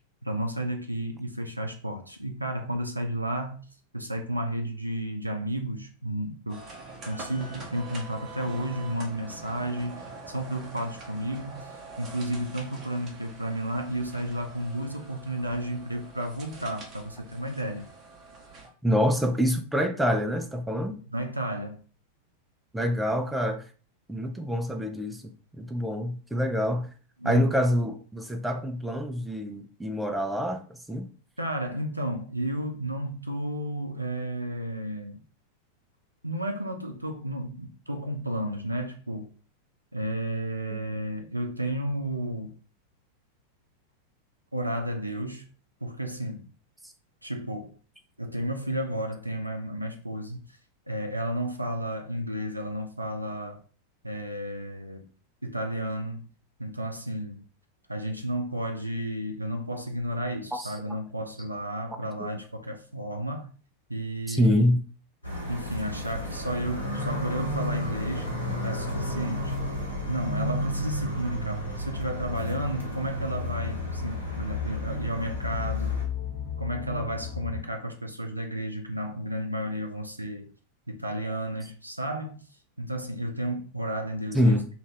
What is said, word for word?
para não sair daqui e fechar as portas. E, cara, quando eu saí de lá, eu saí com uma rede de, de amigos, um, eu consigo ter um contato até hoje, me mandam mensagem, são preocupados comigo, inclusive estão procurando emprego para mim lá, e eu saí de lá com duas oportunidades de emprego para voltar, para você ter uma ideia, Nossa, isso pra Itália, né? Você tá falando? na Itália. Legal, cara. Muito bom saber disso. Muito bom. Que legal. Aí, no caso, você tá com planos de ir morar lá, assim? Cara, então, eu não tô. é, Não é que eu não tô, tô, não tô com planos, né? Tipo, é, eu tenho orado a Deus, porque assim, tipo, eu tenho meu filho agora, tenho minha, minha esposa, é, ela não fala inglês, ela não fala é, italiano, então assim, a gente não pode, eu não posso ignorar isso, sabe? Eu não posso ir lá para lá de qualquer forma e, Sim. enfim, achar que só eu, só por eu falar inglês é suficiente. Não, ela precisa se comunicar. Se eu estiver trabalhando, como é que ela vai, assim, ir ao mercado? Como é que ela vai se comunicar com as pessoas da igreja, que na grande maioria vão ser italianas, sabe? Então, assim, eu tenho orado em Deus, Deus, Sim.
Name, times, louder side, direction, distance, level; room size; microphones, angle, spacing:
voice 1, 0.2-3.7 3.9-6.6 7.1-11.7 12.0-17.9 21.1-21.8 27.2-27.5 31.4-35.2 36.2-39.3 39.9-42.5 44.5-45.5 45.8-46.5 47.2-47.7 48.2-50.6 50.9-53.6 54.0-55.1 55.4-56.3 56.6-57.4 57.9-63.5 63.9-64.6 65.5-68.3 68.6-69.6 70.1-76.0 76.6-80.5 80.9-82.5 82.8-84.6, right 1 dB, 85° right, 0.4 m, -32 dB
sound 1, 6.5-18.7, right 3 dB, 30° right, 0.8 m, -45 dB
voice 2, 18.8-21.0 22.7-23.7 24.1-25.2 25.6-26.9 27.2-31.1 40.7-40.8 46.8-46.9 60.5-60.7 62.2-62.3 64.3-64.8 84.3-84.7, equal, 5° right, 0.4 m, -26 dB
sound 2, 65.2-76.0, equal, 85° left, 0.9 m, -34 dB
sound 3, 66.8-77.6, left 4 dB, 30° left, 1.3 m, -35 dB
2.5 x 2.4 x 3.1 m
figure-of-eight pair, 90°, 0 cm